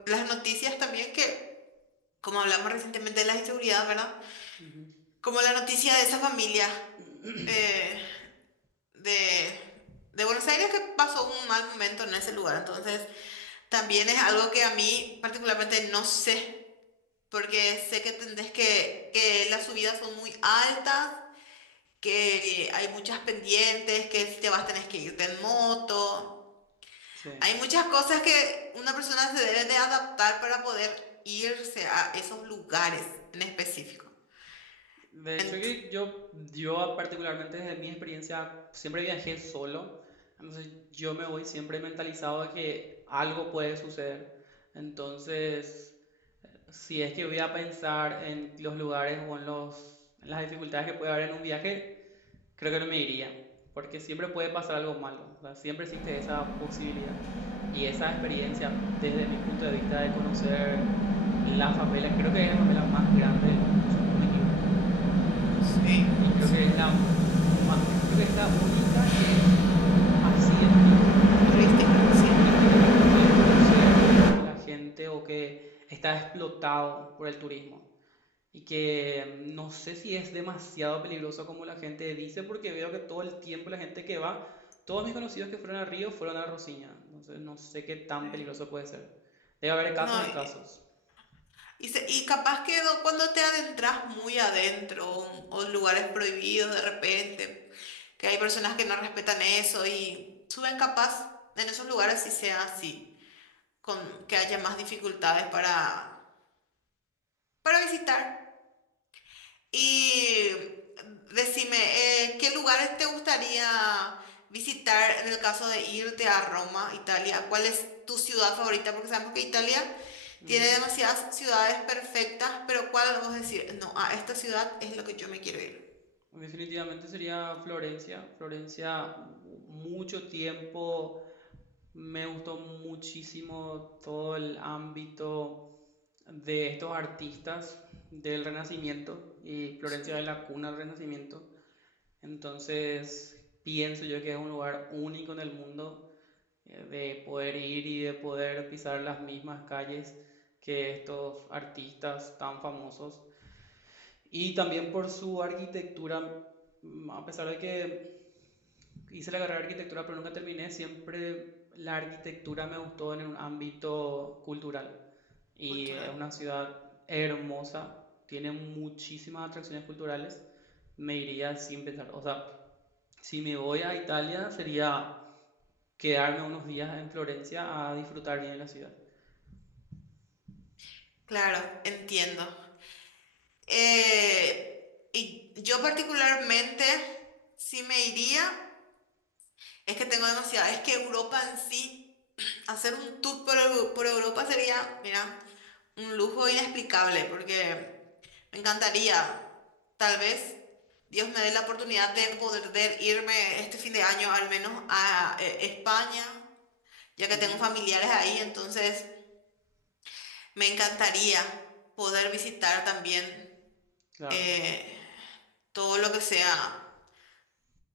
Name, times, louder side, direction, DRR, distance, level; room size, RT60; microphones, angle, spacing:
voice 1, 0.1-1.3 2.2-4.6 5.2-6.8 7.5-8.3 9.0-9.7 10.1-16.5 17.3-18.9 19.1-21.1 21.5-21.6 22.0-26.3 27.0-31.0 31.3-33.0 33.3-34.0 34.4-34.7 35.4-35.5 65.6-66.1 71.5-72.4 88.2-88.4 90.0-90.3 91.6-100.2 100.5-101.2 101.6-102.9 103.4-103.5 103.9-106.0 107.6-108.3 109.3-110.7 111.0-117.8 118.1-125.7 139.9-140.2 165.7-166.1 180.8-181.0 181.3-182.5 182.8-183.0 183.7-184.5 185.1-187.1 187.7-188.5 189.6-191.9 192.4-195.3 195.6-197.9 198.5-199.4 200.0-200.4 201.1-206.4 206.9-209.0 210.1-211.5 212.0-213.5 214.3-215.4 215.7-216.7, left 6 dB, 70° left, 7 dB, 0.4 m, -28 dB
voice 2, 7.0-7.6 27.2-27.4 35.1-38.5 38.7-39.9 40.4-42.8 43.1-44.2 44.7-45.9 46.7-49.9 50.2-51.8 52.6-53.3 53.8-60.8 61.4-64.7 65.8-65.9 66.2-67.0 67.4-69.5 70.2-71.8 72.4-77.8 78.5-84.6 84.9-89.1 89.6-90.8 120.4-120.7 126.3-131.1 131.9-135.5 136.3-137.8 138.1-141.4 142.2-143.3 143.7-146.0 146.7-150.1 150.6-153.2 153.4-156.3 156.8-158.0 159.1-161.4 161.7-164.9 165.6-166.7 167.1-167.9 168.3-170.3 171.0-172.4 173.2-175.1 176.0-178.9 207.4-207.6 214.2-214.4, right 2 dB, 15° right, 5 dB, 0.3 m, -36 dB
sound 1, 55.9-74.3, equal, 35° left, 0.7 m, -22 dB
7.7 x 2.7 x 2.3 m, 1.0 s
head